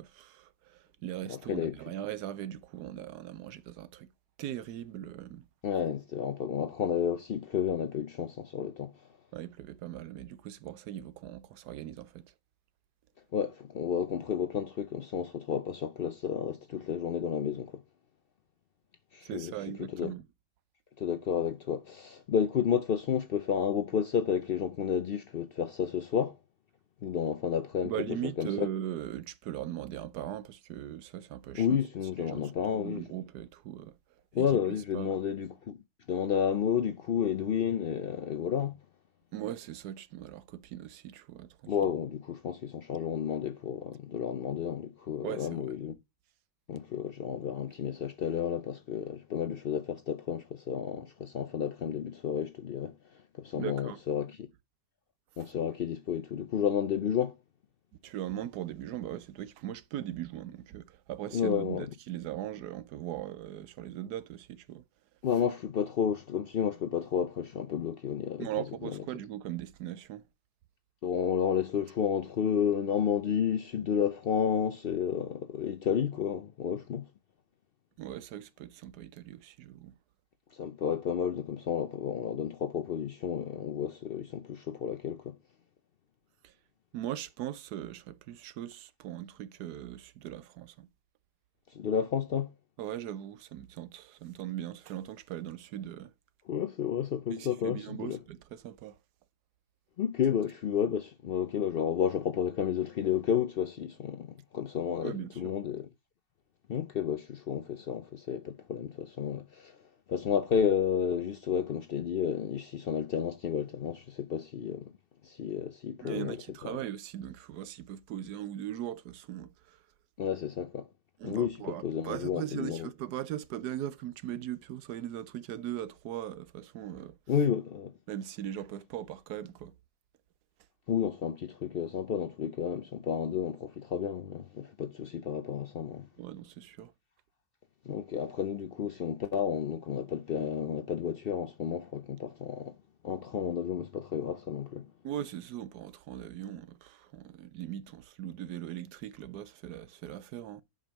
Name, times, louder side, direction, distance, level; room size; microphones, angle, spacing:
voice 1, 0.0-4.1 4.4-5.4 9.3-12.3 19.2-20.3 27.8-31.7 32.3-34.0 34.4-34.5 34.9-35.2 39.3-41.7 45.2-45.7 53.6-54.0 58.0-64.8 68.4-70.2 78.0-79.9 86.4-86.5 86.9-90.9 92.8-96.1 97.3-99.0 105.0-105.5 116.0-119.8 121.2-127.2 128.1-129.7 136.2-136.9 145.0-150.6, right 11 dB, 85° right, 1.2 m, -39 dB
voice 2, 1.3-1.7 5.6-8.9 13.3-17.8 19.1-19.5 19.8-20.1 21.0-26.4 27.0-28.7 31.5-33.0 34.3-35.8 36.1-38.8 41.7-46.0 46.7-52.9 53.3-54.5 55.4-57.3 61.3-61.9 65.2-69.0 71.0-77.1 80.5-85.4 91.7-92.5 96.5-98.2 100.0-105.9 106.7-109.8 110.1-114.9 115.2-116.4 116.6-116.8 120.2-120.9 121.2-122.9 127.3-127.9 130.9-136.1 137.9-142.8 143.0-144.9, left 8 dB, 80° left, 0.5 m, -31 dB
7.3 x 5.3 x 5.2 m
omnidirectional pair, 1.7 m